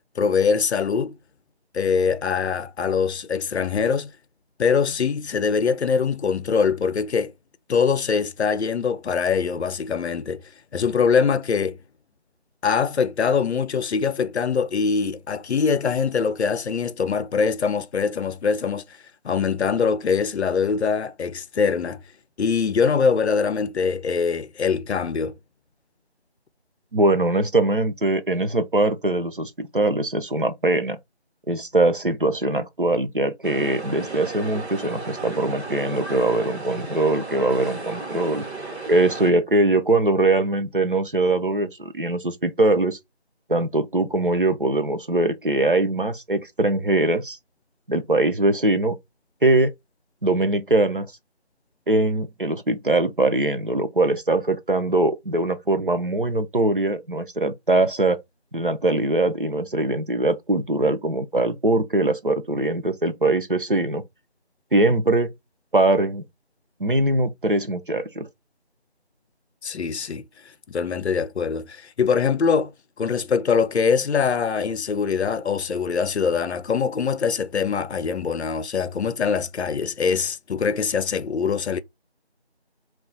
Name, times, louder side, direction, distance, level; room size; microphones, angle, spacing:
voice 1, 0.2-1.2 1.7-4.1 4.6-7.3 7.7-10.4 10.7-11.8 12.6-18.8 19.2-22.0 22.4-25.3 69.6-70.2 70.7-72.7 73.0-81.8, left 6 dB, 80° left, 0.5 m, -23 dB
voice 2, 26.9-31.0 31.5-38.5 38.9-43.0 43.5-47.4 47.9-49.0 49.4-49.7 50.2-51.1 51.9-58.2 58.5-64.0 64.7-65.3 65.7-66.2 66.8-68.3, right 2 dB, 55° right, 0.4 m, -22 dB
sound 1, 33.4-39.3, right 3 dB, 80° right, 1.0 m, -34 dB
2.3 x 2.2 x 3.8 m
figure-of-eight pair, 180°, 33 cm